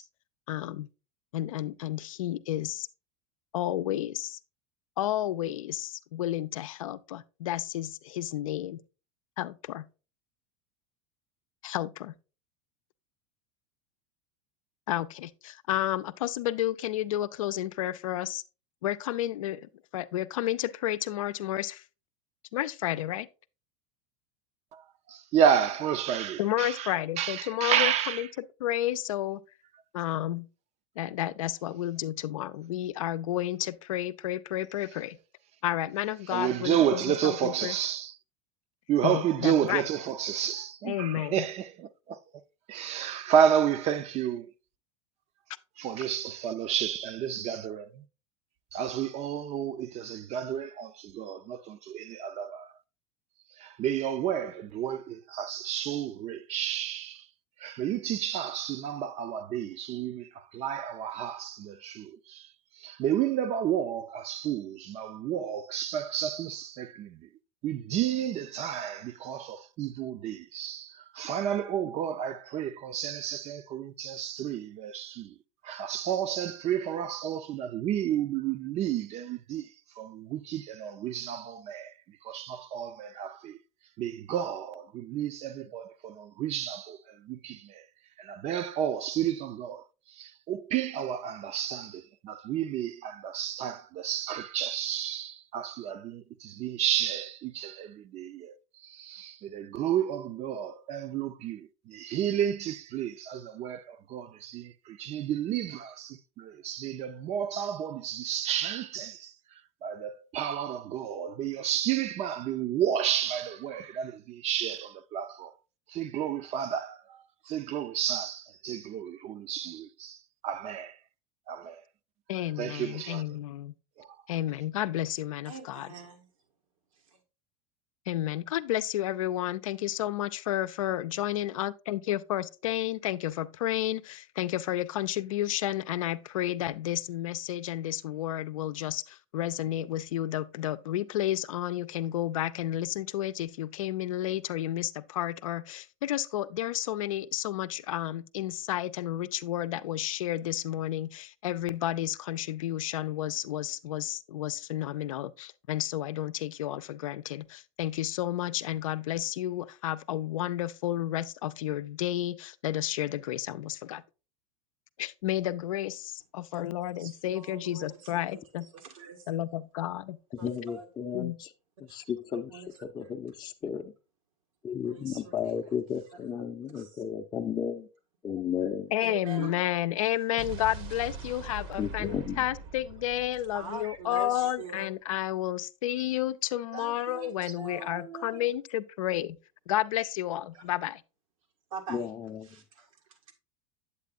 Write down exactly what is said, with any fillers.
Um, and, and, and he is always, always willing to help. That's his, his name, helper, helper. Okay. Um, Apostle Badu, can you do a closing prayer for us? We're coming, we're coming to pray tomorrow. Tomorrow's, tomorrow's Friday, right? Yeah, tomorrow's Friday. Tomorrow is Friday. So tomorrow we're coming to pray. So um that, that that's what we'll do tomorrow. We are going to pray, pray, pray, pray, pray. All right, man of And God, you will you deal with close us little out in prayer? foxes. You help me deal That's with right. little foxes. Amen. Father, we thank you for this fellowship and this gathering. As we all know, it is a gathering unto God, not unto any other man. May your word dwell in us so rich. May you teach us to number our days so we may apply our hearts to the truth. May we never walk as fools, but walk circumspectly, redeeming the time because of evil days. Finally, oh God, I pray concerning Second Corinthians three, verse two. As Paul said, pray for us also that we will be relieved and redeemed from wicked and unreasonable men, because not all men have faith. May God release everybody from unreasonable and wicked men. And above all, Spirit of God, open our understanding that we may understand the scriptures as we are being, it is being shared each and every day here. May the glory of God envelop you. May healing take place as the word of God is being preached. May deliverance take place. May the mortal bodies be strengthened by the power of God. May your spirit man be washed by the word that is being shared on the platform. Take glory, Father. Take glory, Son. And take glory, Holy Spirit. Amen. Amen. Thank you, Amen. Mister Amen. Amen. God bless you, man of God. Amen. God bless you, everyone. Thank you so much for, for joining us. Thank you for staying. Thank you for praying. Thank you for your contribution. And I pray that this message and this word will just resonate with you. The, the replay is on. You can go back and listen to it if you came in late or you missed a part, or you just go. There's so many, so much um, insight and rich word that was shared this morning. Everybody's contribution was was was was phenomenal. And so I don't take you all for granted. Thank you so much, and God bless you. Have a wonderful rest of your day. Let us share the grace. I almost forgot. May the grace of our Lord and Savior Jesus Christ, the love of God, Love of God, the sweet fellowship of the Holy Spirit, be and abide with us now and forevermore. Amen. Amen. Amen. God bless you. Have a Amen. fantastic day. Love you all. And I will see you tomorrow when we are coming to pray. God bless you all. Bye bye. Yeah.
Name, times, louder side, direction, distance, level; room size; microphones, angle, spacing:
voice 1, 0.5-0.9 1.3-2.9 3.5-4.4 5.0-8.8 9.4-9.9 11.6-12.2 14.9-18.4 18.8-21.8 22.5-23.3 26.4-29.4 29.9-30.5 31.0-35.2 35.6-37.7 39.0-39.9 40.8-41.5 122.3-123.7 124.3-125.9 128.1-164.0 165.0-168.7 169.3-170.2 171.1-171.3 178.9-189.4 189.7-191.0, left 13 dB, 85° left, 0.5 m, -31 dB
voice 2, 24.7-28.3 36.3-38.1 38.9-42.2 42.7-44.5 45.8-48.0 48.7-52.7 53.6-57.3 57.6-62.5 62.8-67.3 67.6-75.3 75.6-79.7 80.0-81.9 82.2-83.6 84.0-87.8 88.2-98.5 98.8-109.3 109.8-115.5 115.9-120.2 120.4-121.0 121.5-121.8 122.6-123.2 124.0-124.1, right 9 dB, 40° right, 0.6 m, -31 dB
voice 3, 125.5-126.2 126.9-127.2 167.0-169.2 170.4-170.9 171.9-172.0 172.3-172.7 173.0-173.1 174.8-175.5 176.7-177.0 179.0-179.6 183.5-184.9 186.7-188.5 190.5-190.7 191.7-192.1 192.5-193.3, right 4 dB, 85° right, 1.7 m, -43 dB
voice 4, 170.4-171.3 171.8-173.8 174.6-177.9 178.2-178.9 181.8-182.4 191.9-192.6, left 8 dB, 25° left, 0.5 m, -34 dB
Explosion, 180.4-184.4, right 4 dB, 60° right, 1.2 m, -42 dB
8.3 x 8.2 x 2.4 m
supercardioid pair, 110°, 17 cm